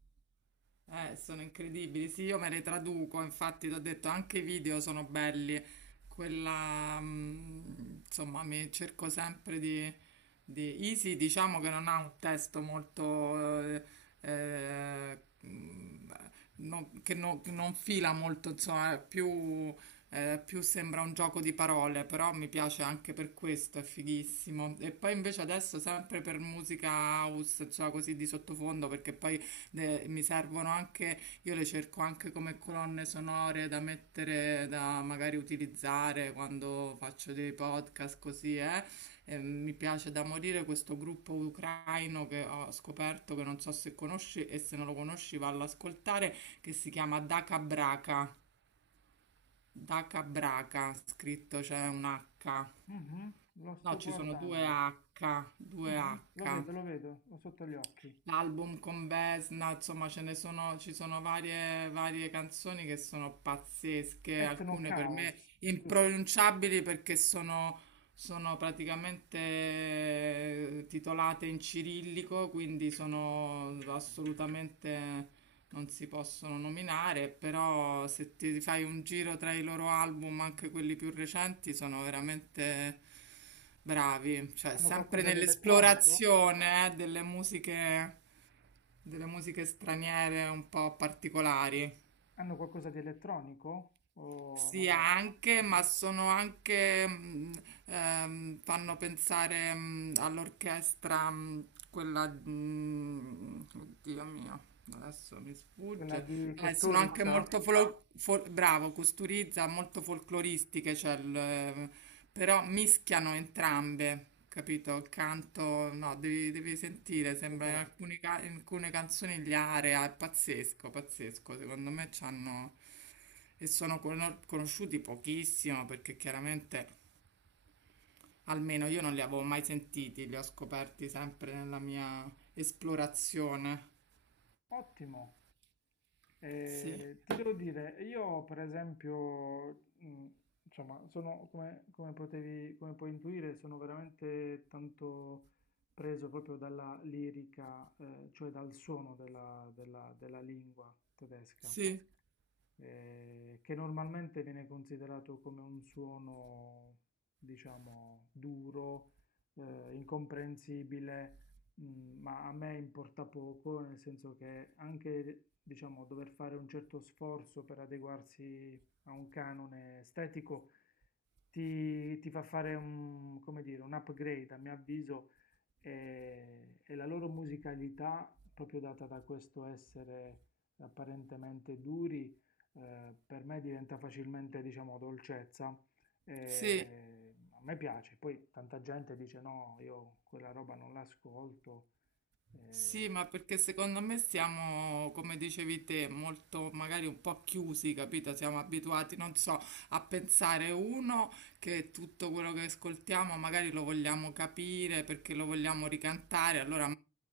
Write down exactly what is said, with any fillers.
Eh, sono incredibili. Sì, io me le traduco, infatti ti ho detto anche i video sono belli. Quella, mm, insomma, mi cerco sempre di, di Easy, diciamo che non ha un testo molto eh, eh, mm, non- che no- non fila molto, insomma, è più, eh, più sembra un gioco di parole, però mi piace anche per questo, è fighissimo. E poi invece adesso sempre per musica house, insomma, così di sottofondo, perché poi eh, mi servono anche, io le cerco anche come colonne sonore da mettere, da magari utilizzare quando faccio dei podcast così, eh. E mi piace da morire questo gruppo ucraino che ho scoperto, che non so se conosci e se non lo conosci vallo ad ascoltare, che si chiama Daka Braka. Daka Braka, scritto c'è un H. Mhm, lo No, sto ci sono due guardando. H, due Mhm, lo H. vedo, lo vedo, ho sotto gli occhi. L'album con Vesna, insomma, ce ne sono, ci sono varie, varie canzoni che sono pazzesche, Etno alcune per me Chaos, giusto? impronunciabili perché sono, sono praticamente eh, titolate in cirillico, quindi sono assolutamente non si possono nominare, però se ti fai un giro tra i loro album, anche quelli più recenti, sono veramente bravi, cioè Hanno sempre qualcosa di elettronico? nell'esplorazione eh, delle musiche, delle musiche straniere un po' particolari. Hanno qualcosa di elettronico? O Sì, no? anche, ma sono anche, mm, ehm, fanno pensare mm, all'orchestra, mm, quella, mm, oddio mio, adesso mi Quella sfugge. di Eh, sono anche Costurizza? molto, folo- fol- bravo, Costurizza, molto folcloristiche, cioè il- però mischiano entrambe, capito? Il canto, no, devi, devi sentire, sembra in Vedrò. alcuni ca- in alcune canzoni gli area, è pazzesco, pazzesco, secondo me c'hanno e sono cono- conosciuti pochissimo perché chiaramente almeno io non li avevo mai sentiti, li ho scoperti sempre nella mia esplorazione. Ottimo. Sì. Eh, ti devo dire, io per esempio, mh, insomma, sono come, come potevi, come puoi intuire, sono veramente tanto preso proprio dalla lirica, eh, cioè dal suono della, della- della lingua tedesca, Sì, eh, che normalmente viene considerato come un suono, diciamo, duro, eh, incomprensibile, mm, ma a me importa poco, nel senso che anche, diciamo, dover fare un certo sforzo per adeguarsi a un canone estetico ti, ti fa fare un, come dire, un upgrade, a mio avviso, e, e la loro musicalità, proprio data da questo essere apparentemente duri, eh, per me diventa facilmente, diciamo, dolcezza. sì, E a me piace, poi tanta gente dice no, io quella roba non l'ascolto. sì, eh, ma perché secondo me siamo, come dicevi te, molto magari un po' chiusi, capito? Siamo abituati, non so, a pensare uno che tutto quello che ascoltiamo magari lo vogliamo capire perché lo vogliamo ricantare, allora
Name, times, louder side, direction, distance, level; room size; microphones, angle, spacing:
voice 1, 0.9-5.9 6.2-10.0 10.5-48.3 49.8-52.7 53.8-56.6 58.3-65.3 65.6-67.9 68.2-75.3 75.7-88.2 89.1-92.0 94.7-106.3 106.6-114.3 114.6-123.1 123.6-126.9 128.5-133.9 136.8-137.0 137.3-137.4 151.6-152.0 186.5-186.9 192.7-206.9, right 7 dB, 55° right, 0.5 m, -36 dB
voice 2, 52.9-54.7 55.8-58.2 64.4-65.3 65.8-66.0 84.7-86.2 92.4-93.9 94.2-95.0 106.0-107.4 117.6-117.9 122.0-122.1 134.7-135.3 136.4-140.3 140.7-145.4 146.0-150.9 151.2-151.8 152.8-157.0 157.4-159.1 159.6-161.3 161.8-165.4 165.7-168.8 169.1-170.7 171.5-175.3 175.8-180.4 180.8-182.3 182.7-185.8 186.3-191.8 192.5-193.1, left 4 dB, 40° left, 0.7 m, -44 dB
12.0 x 10.5 x 3.3 m
head